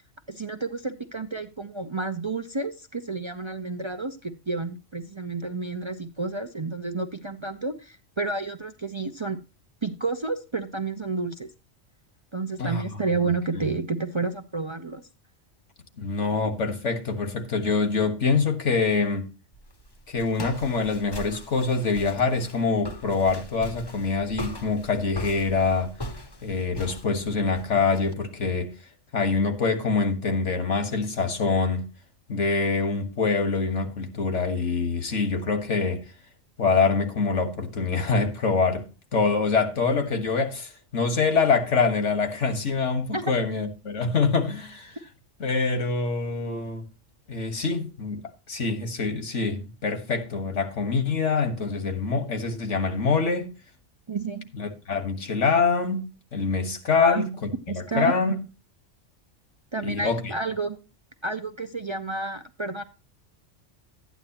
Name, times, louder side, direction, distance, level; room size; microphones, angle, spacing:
voice 1, 0.3-9.4 9.8-11.5 12.3-15.0 43.1-43.2 54.1-54.5 57.0-57.3 57.7-58.2 59.7-60.8 61.2-62.8, right 3 dB, 30° right, 0.6 m, -30 dB
voice 2, 12.6-13.0 13.5-13.7 16.0-19.3 20.1-25.9 26.4-28.7 29.1-31.9 32.3-36.0 36.6-38.9 39.1-45.0 45.4-46.8 47.3-53.5 54.5-57.3 57.7-58.3 59.8-60.3, left 4 dB, 80° left, 1.9 m, -25 dB
Walk footsteps, 19.5-28.1, left 1 dB, 25° left, 0.8 m, -39 dB
12.5 x 9.2 x 2.9 m
omnidirectional pair, 1.2 m